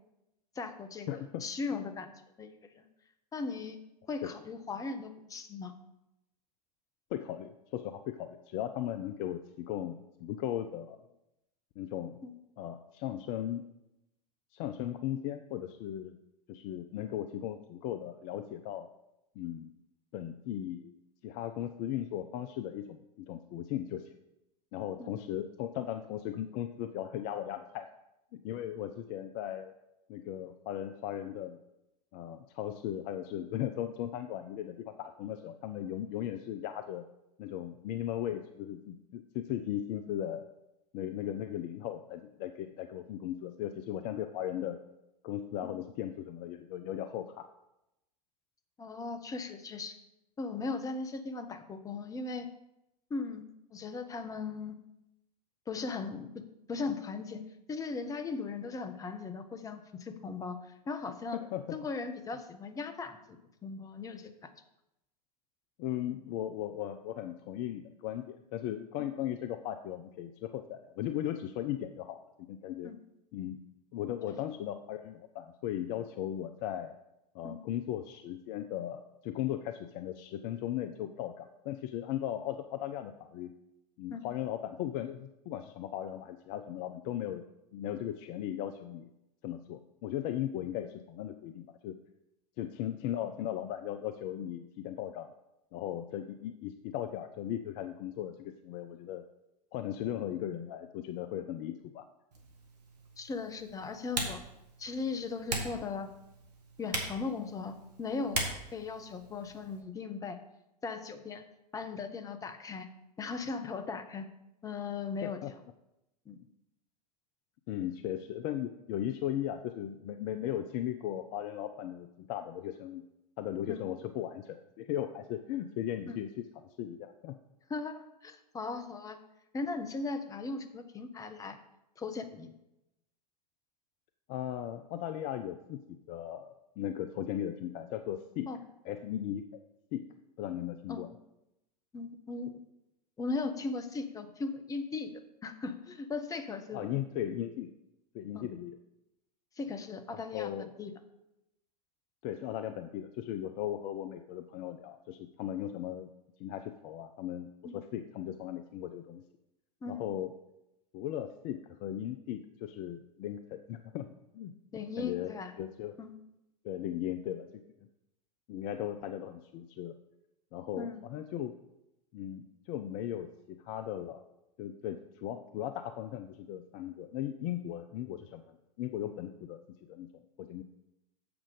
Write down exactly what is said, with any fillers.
在乎这个虚荣的感觉的一个人。那你会对，考虑华人的公司吗？会考虑，说实话会考虑，只要他们能给我提供足够的那种嗯呃上升上升空间，或者是就是能给我提供足够的了解到嗯本地其他公司运作方式的一种一种途径就行。然后同嗯时同但但同时工工资不要压我压得太狠，因为我之前在那个华人华人的呃超市还有是中中餐馆一类的地方打工的时候，他们永永远是压着那种 minimum wage，就是最最最低薪资的那那个那个零头来来给来给我付工资的，所以其实我现在对华人的公司啊或者嗯。是店铺什么的有有有点后怕。哦，确实确实，呃我没有在那些地方打过工，因为嗯，我觉得他们不是很不不是很团结，就是人家印度人都是很团结的，互相扶持同胞，然后好像中国人比较喜欢压榨自己的同胞，你有这个感觉吗？嗯，我我我我很同意你的观点，但是关于嗯关于这个话题，我们可以之后再聊。我就我就只说一点就好了，这个感觉，嗯，嗯，我的我确实，当时的华人老板会要求我在呃嗯工作时间的就工作开始前的十分钟内就到岗，但其实按照澳洲澳大利亚的法律，嗯，嗯华人老板不管不管是什么华人老板还是其他什么老板都没有没有这个权利要求你这么做。我觉得在英国应该也是同样的规定吧，就就听听到听到老板要要求你提前到岗。然后这一一一一到点儿就立刻开始工作的这个行为，我觉得换成是任何一个人来都觉得会很离谱吧。是的，是的，而且我其实一直都是做的远程的工作，没有被要求过说你一定得在酒店把你的电脑打开，然后摄像头打开，嗯、没有这样，嗯嗯，确实，但有有一说一啊，就是没没没有经历过华人老板的主打的留学生，他的留学嗯生活是不完整的，所以我还是推荐你嗯。去去尝试一下。好啊，好啊。哎，那你现在主要用什么平台来投简历？啊、澳大利亚有自己的那个投简历的平台，叫做 哦，Seek，S E E K，Seek，不知道你有没有听嗯过？嗯嗯，我没有听过 Seek，我听过 Indeed。那 Seek 啊，是英对英地，对英地嗯的也有。，Seek 是澳然大利亚本后地的。对，是澳大利亚本地的，就是有时候我和我美国的朋友聊，就是他们用什么平台去投啊，他们我说 嗯 Seek，他们就从来没听过这个东西。然嗯，后除了 Seek 和 Indeed，就是 LinkedIn，领感觉英对吧？就就嗯对领英对吧？这个应该都大家都很熟知了。然后嗯好像就嗯就没有其他的了，就对，主要主要大方向就是这三个。那英英国英国是什么呢？英国有本土的自己的那种火箭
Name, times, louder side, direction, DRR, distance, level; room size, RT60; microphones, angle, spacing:
voice 1, 0.5-2.1 2.4-2.8 3.3-3.8 4.1-5.7 12.2-12.3 25.0-25.1 45.6-45.7 48.8-50.0 50.4-52.5 53.1-53.4 53.7-54.8 55.7-57.4 57.7-61.4 61.7-64.3 72.8-73.0 74.3-74.4 77.4-77.6 84.1-84.3 103.2-104.4 104.8-106.1 106.8-108.4 108.7-110.4 110.8-111.4 111.7-112.9 113.2-114.3 114.6-115.6 116.3-116.4 123.7-123.8 126.1-126.2 127.7-129.2 129.5-131.6 132.0-132.5 138.5-138.6 140.9-141.0 141.9-142.6 143.2-145.1 145.4-146.8 148.3-148.5 149.6-150.5 150.8-150.9 157.6-157.7 159.8-160.1 164.7-165.5 166.0-166.1 170.8-171.0, left 4 dB, 15° left, 8 dB, 0.8 m, -38 dB
voice 2, 1.1-1.4 4.2-4.3 7.1-11.0 11.8-12.3 12.6-13.6 14.5-16.1 16.5-18.9 19.4-19.7 20.1-20.9 21.2-24.1 24.7-27.9 28.3-29.7 30.1-31.6 32.1-37.1 37.4-40.5 40.9-44.8 45.2-47.5 61.3-61.8 65.8-72.9 73.3-73.6 73.9-76.9 77.3-83.5 84.0-87.4 87.7-89.1 89.4-92.0 92.6-95.3 95.7-99.2 99.7-102.1 115.2-115.5 117.7-123.0 123.4-126.3 126.6-127.4 134.3-138.5 138.8-139.4 139.9-140.0 140.4-141.1 146.7-147.7 148.1-148.8 150.1-150.7 152.2-156.1 156.4-159.2 159.9-160.3 160.9-164.1 164.3-164.5 165.0-166.0 166.6-167.6 168.5-169.9 170.5-171.5 172.1-174.2 174.6-179.6 179.9-180.6, left 11 dB, 40° left, 8 dB, 0.5 m, -37 dB
Typing, 102.3-109.8, right 3 dB, 75° right, 1.7 m, -40 dB
7.4 x 6.0 x 5.2 m, 0.88 s
figure-of-eight pair, 95°, 21 cm